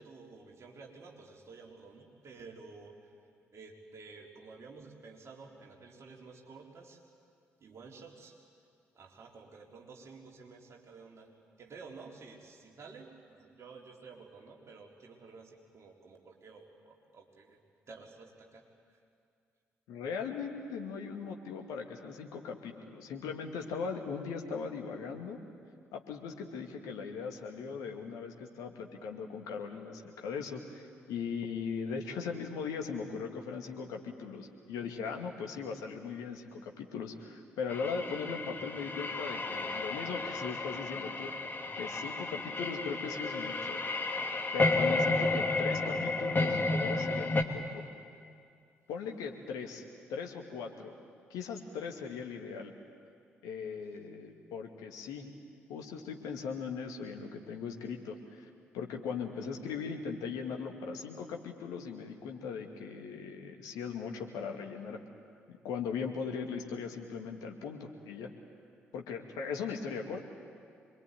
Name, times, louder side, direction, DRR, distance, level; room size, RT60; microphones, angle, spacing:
voice 1, 0.0-3.0 3.5-7.0 7.6-8.4 8.9-11.3 11.6-17.6 17.9-19.0 45.0-45.2 51.9-52.1, right 4 dB, 45° right, 0 dB, 4.1 m, -52 dB
voice 2, 19.9-25.4 25.9-41.3 41.7-43.8 44.5-47.8 48.9-51.0 51.3-52.7 53.4-55.3 55.7-65.0 65.6-68.3 68.9-70.2, left 5 dB, 65° left, 3 dB, 2.3 m, -39 dB
sound 1, 37.7-47.4, left 3 dB, 30° left, 2.3 m, -32 dB
25.5 x 22.5 x 9.3 m, 2.3 s
figure-of-eight pair, 40°, 7 cm